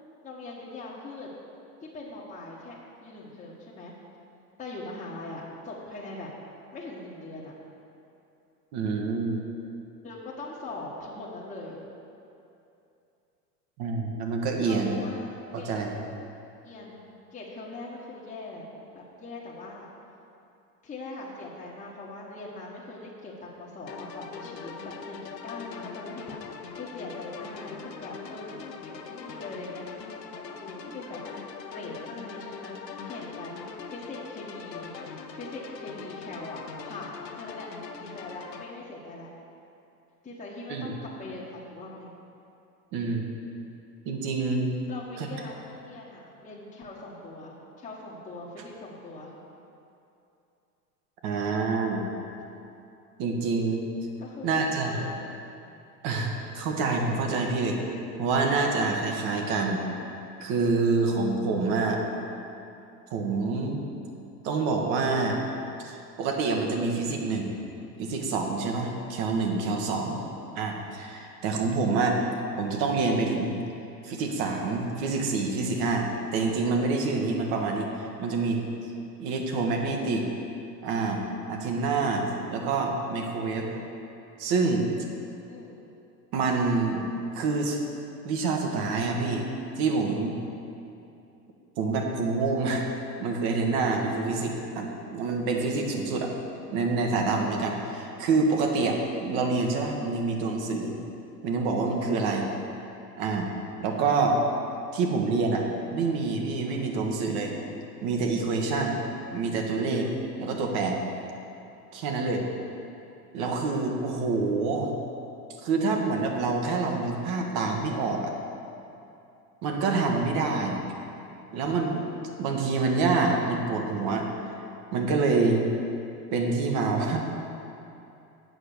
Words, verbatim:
เราเรียนวิทยาพืชที่เป็นมปลายแค่มีหนึ่งเทอมใช่ไหมแต่อยู่มหาลัยอ่ะจบภายในแบบไม่ถึงหนึ่งเดือนอ่ะอืมแล้วก็ต้องสอบทั้งหมดนั้นเลยอ่าแล้วมันก็เอียนเรารู้ว่าเกเข้าใจรดเอียนเกรดเทอมแรกก็คือแย่แบบแย่แต่ว่าที่แรกค่ะเสียใจมากเพราะว่าเรียนมาไม่เคยได้เกรดต่ำกว่าสองมาก่อนในชีวิตแบบหนึ่งจุดเก้านะถ้าจำไม่ผิดอ่ะคือเกรดเร็วมากรู้สึกแบบเออเลยอะไรเงี้ยที่เป็นแบบเกรดข้างในใช่ไหมแข่งกันฟิสิกส์เคมีฟิสิกส์เคมีแคลอ่ะผ่านแค่นั้นแหละดีใจแล้วไม่ได้เสียใจแล้วดีใจที่ไม่ต้องกลัอืมบไปเรียนซ้ำอีกรอบหนึ่ง อืมจริงเราวิๆคณะทยาที่เรียนอ่ะเรียนแคลสองตัวแคลสองตัวฟิสิกส์สองตัวอ่าจริงก็คือๆน่าจะ เก่งอ่ะ เข้าใจผมเข้าใจพี่เลยเพราะว่าน่าจะคล้ายๆกันคือของผมอ่ะผมต้องบอกว่าปกติอะมันจะมีฟิสิกส์หนึ่งฟิสิกส์สองใช่ป่ะแคลหนึ่งแคลสองอ่ะแต่ของผมอ่ะผมจะต้องเรียนไปถึงฟิสิกส์สามฟิสิกส์สี่ฟิสิกส์ห้าแต่จริงๆมันไม่ได้ชื่ออย่างนี้มันประมาณนี้มันจะมีอิเล็กโทรแมกเนติกอ่าอะเทนาแล้วก็ไมโครเวฟซึ่ง อืมมันคือวิชาสุดท้ายอะพี่ที่ผมผมแบบผมงงมันคือไอเทนนามันคือฟิสิกส์มันมันเป็นฟิสิกส์สูงสุดอะในในสายตาผมเหมือนกันคือปกติอะเราเรียนใช่ไหมมันยังมีตัวหนังสือมันยังบอกว่ามันคืออะไรอ่าแล้วก็ที่ผมเรียนอะไม่มีพี่ไม่มีตัวหนังสือเลยมีแต่อีควอชันมีแต่ตัวเลขแล้วก็ตัวแปรแค่นั้นเลยแล้วคือโอ้โห คือถ้าเหมือนแบบเราแค่เรานึกภาพตามไม่ออกอ่ะมันก็ทำไม่ได้ แล้วมันบางทีมันยากมันปวดหัว มันก็เลยเป็นที่มาว่า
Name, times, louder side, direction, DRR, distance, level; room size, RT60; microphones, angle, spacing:
voice 1, 0.2-1.3 1.8-3.9 4.6-6.3 6.7-7.5 10.0-11.8 14.6-15.7 16.6-17.0 17.3-18.7 18.9-19.9 20.8-30.0 30.3-31.2 31.7-32.7 33.0-33.5 33.9-34.9 35.3-37.7 38.0-39.3 40.2-42.1 44.9-49.3 54.2-54.5 54.8-55.3 70.1-70.4 85.5-85.8 97.9-98.3, left 2 dB, 15° left, -6 dB, 1.3 m, -41 dB
voice 2, 8.7-9.4 13.8-15.0 15.5-15.9 40.7-40.9 42.9-43.3 44.0-44.7 45.2-45.3 51.2-52.1 53.2-53.8 54.4-55.0 56.0-57.8 58.2-59.8 60.4-62.0 63.1-63.8 64.4-65.4 65.8-67.6 68.0-70.2 70.6-72.2 72.6-73.6 74.0-77.9 78.2-78.6 79.2-80.3 80.8-83.7 84.4-84.9 86.3-87.0 87.3-87.8 88.2-89.5 89.8-90.4 91.8-92.9 93.2-96.3 96.7-100.9 101.4-102.5 103.2-103.5 103.8-104.4 104.9-105.6 105.9-107.5 108.0-109.0 109.3-110.1 110.4-111.0 111.9-112.4 113.3-114.9 115.6-118.3 119.6-120.8 121.5-122.1 122.4-124.3 124.9-125.6 126.3-127.2, right 3 dB, 50° right, 2 dB, 1.5 m, -27 dB
sound 1, 23.9-38.6, left 5 dB, 90° left, 0.8 m, -41 dB
7.9 x 5.7 x 6.5 m, 2.7 s
hypercardioid pair, 95°, 48 cm